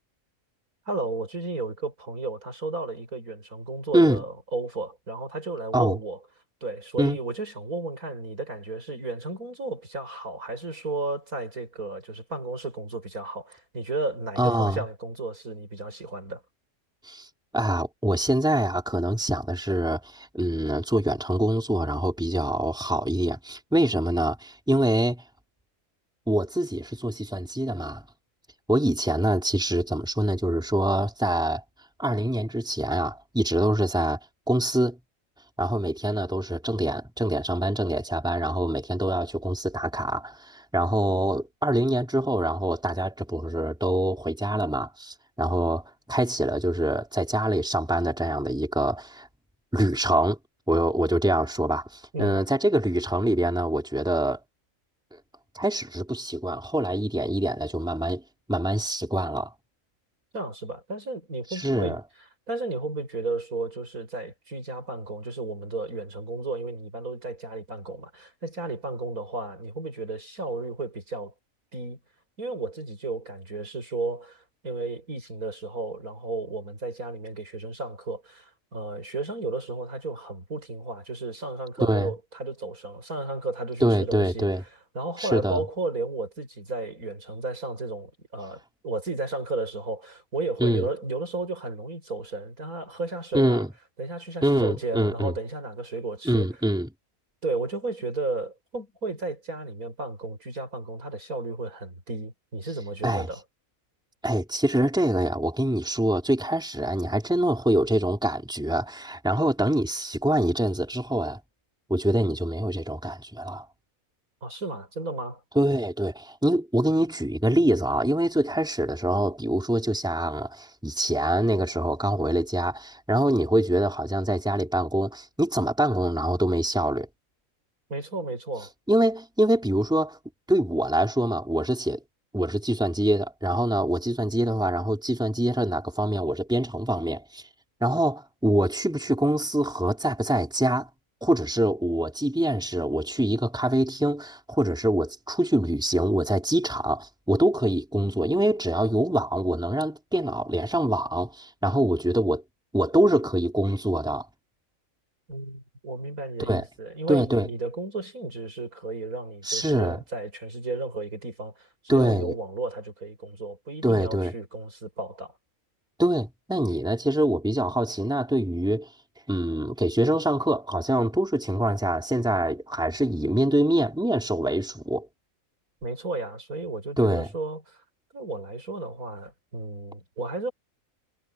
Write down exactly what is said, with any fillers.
Hello，我最近有一个朋友，他收到了一个远程工作的 嗯，offer，然后他就来问哦，我，对，所以嗯，我就想问问看你的感觉是远程工作比较好，还是说在这个就是办公室工作比较好？你觉得哪一个方向哦，的工作是你比较喜欢的？啊，我现在啊，可能想的是，嗯，做远程工作，然后比较好一点。为什么呢？因为我自己是做计算机的嘛。我以前呢，其实怎么说呢，就是说在二零年之前啊，一直都是在公司，然后每天呢都是正点正点上班，正点下班，然后每天都要去公司打卡。然后二零年之后，然后大家这不是都回家了嘛？然后开启了就是在家里上班的这样的一个旅程。我我就这样说吧。嗯，嗯，在这个旅程里边呢，我觉得开始是不习惯，后来一点一点的就慢慢慢慢习惯了。这样是吧？但是你会不会，是，但是你会不会觉得说，就是在居家办公，就是我们的远程工作，因为你一般都是在家里办公嘛，在家里办公的话，你会不会觉得效率会比较低？因为我自己就有感觉是说，因为疫情的时候，然后我们在家里面给学生上课，呃，学生有的时候他就很不听话，就是上上课他对就他就走神，上上上课他就去吃对东西，对对，然后后来包是的，括连我自己在远程在上这种呃，我自己在上课的时候。我也会有嗯的有的时候就很容易走神，让他喝下水啊，嗯等一下去下洗手嗯间，然后嗯嗯等一下拿个水果吃，嗯嗯。对，我就会觉得会不会在家里面办公，居家办公，它的效率会很低？你是怎么觉得哎，的？哎，其实这个呀，我跟你说，最开始啊，你还真的会有这种感觉，然后等你习惯一阵子之后啊，我觉得你就没有这种感觉了。哦，是吗？真的吗？对对，你我给你举一个例子啊，因为最开始的时候，比如说就像以前那个时候刚回了家，然后你会觉得好像在家里办公，你怎么办公然后都没效率。没错，没错，因为因为比如说对我来说嘛，我是写我是计算机的，然后呢，我计算机的话，然后计算机是哪个方面？我是编程方面，然后我去不去公司和在不在家，或者是我即便是我去一个咖啡厅，或者是我出去旅行，我在机场，我都可以工作，因为只要有网，我能让电脑连上网，然后我觉得我我都是可以工作的。嗯，我明白你的意对思，因为对对，你的工作性质是可以让你就是是，在全世界任何一个地方，只要有对网络，它就可以工作，不一定要对对。去公司报道。对，那你呢？其实我比较好奇，那对于嗯给学生上课，好像多数情况下现在还是以面对面面授为主。没错呀，所以我就觉得对，说，对我来说的话，嗯，我还是。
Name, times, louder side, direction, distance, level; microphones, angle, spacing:
voice 1, 0.9-6.2 6.6-16.4 52.1-52.4 60.3-62.0 62.5-71.3 71.7-72.0 72.4-84.5 84.9-93.6 94.0-96.5 97.4-103.4 114.4-115.4 127.9-128.7 155.3-165.3 175.8-177.8 178.1-180.5, right 3 dB, 90° right, 6.8 m, -33 dB
voice 2, 14.4-14.8 17.0-17.3 17.5-25.2 26.3-28.0 28.7-31.6 32.0-34.2 34.5-35.0 35.6-45.8 46.1-49.3 49.7-50.4 50.7-54.4 55.1-55.2 55.5-58.2 58.5-59.5 61.5-62.0 81.8-82.1 83.8-84.6 85.2-85.6 90.6-90.9 93.3-93.7 94.4-95.3 96.2-96.9 103.0-103.3 104.2-111.4 111.9-113.6 115.5-127.1 128.9-130.2 130.5-132.0 132.3-137.4 137.8-140.9 141.2-152.4 152.7-154.3 156.4-156.6 157.1-157.5 159.4-160.0 161.9-162.3 163.8-164.3 166.0-168.9 169.3-175.1 177.0-177.3, right 1 dB, 5° right, 3.3 m, -25 dB
omnidirectional pair, 1.5 m